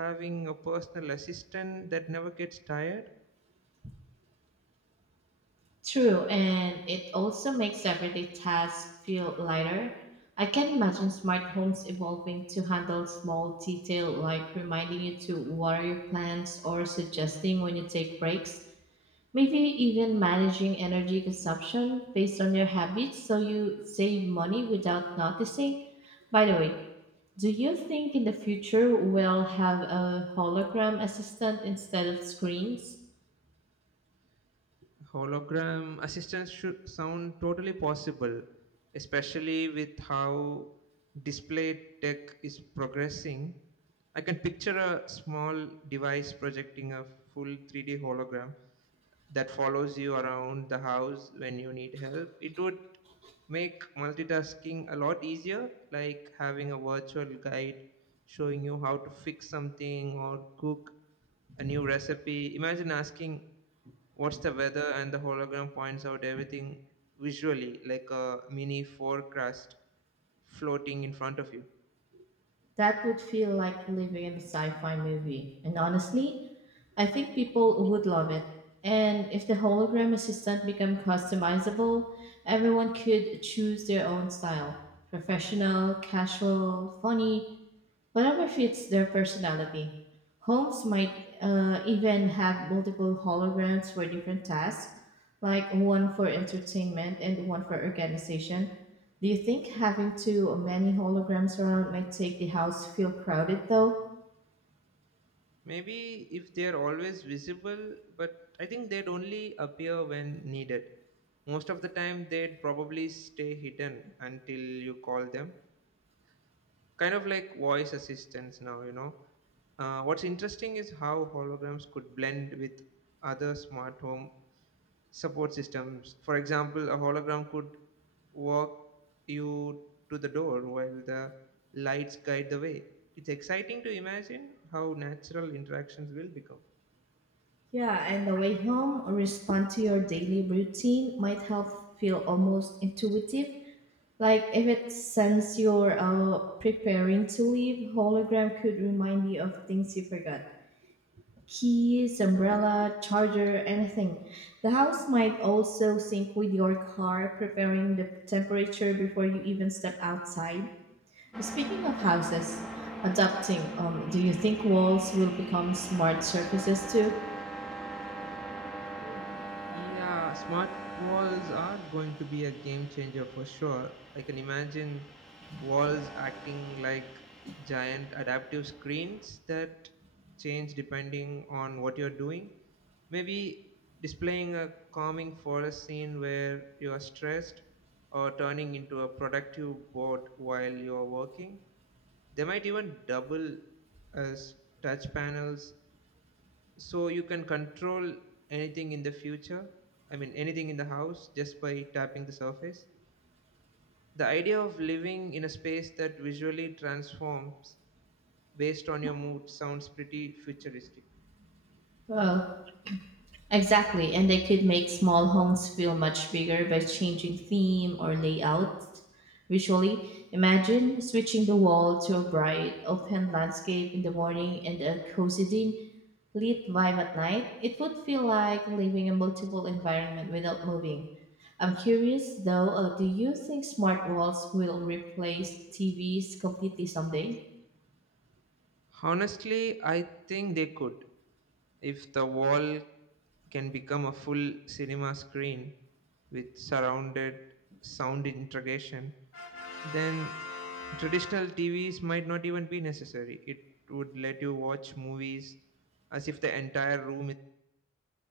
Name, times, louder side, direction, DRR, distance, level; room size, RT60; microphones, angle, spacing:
voice 1, 0.0-3.0 35.1-38.5 38.9-40.7 41.1-43.5 44.1-47.1 47.4-48.5 49.3-52.8 53.5-57.7 58.3-60.8 61.6-63.4 64.2-66.8 67.2-69.7 70.5-71.6 72.1-72.2 105.7-110.9 111.5-115.5 117.0-119.1 119.8-122.7 123.2-124.3 125.1-127.7 128.3-128.8 129.3-129.8 130.1-131.4 131.7-132.9 133.3-136.6 138.3-138.5 139.5-139.6 169.7-175.1 175.6-177.1 177.6-179.7 180.4-182.5 183.1-183.6 184.0-187.5 188.1-191.6 192.4-193.6 194.1-194.5 194.8-195.7 196.8-198.2 198.5-199.7 200.1-202.8 204.2-207.7 208.5-210.9 238.9-241.0 241.8-242.8 243.5-245.7 246.3-247.4 247.8-249.1 249.8-250.3 251.0-253.6 253.9-255.5 256.1-257.3, right 5 dB, 80° right, 14 dB, 0.6 m, -34 dB
voice 2, 5.8-9.9 10.4-18.5 19.3-25.7 26.1-26.7 27.4-32.9 61.6-61.8 72.8-76.3 77.0-78.4 78.8-84.7 85.3-87.4 88.1-89.9 90.4-94.8 95.4-98.7 99.2-103.9 137.7-141.7 142.0-143.5 144.2-150.4 151.5-160.7 161.2-167.1 169.0-169.8 175.5-175.6 177.5-177.6 209.0-209.1 212.1-212.4 212.8-213.0 213.5-218.7 219.5-225.7 226.3-231.0 231.6-237.4, right 1 dB, 30° right, 2 dB, 1.2 m, -28 dB
sound 1, 161.3-179.2, right 1 dB, ahead, 1.8 m, -42 dB
Brass instrument, 249.3-252.0, left 4 dB, 90° left, 2.3 m, -42 dB
25.5 x 14.5 x 3.6 m, 0.83 s
head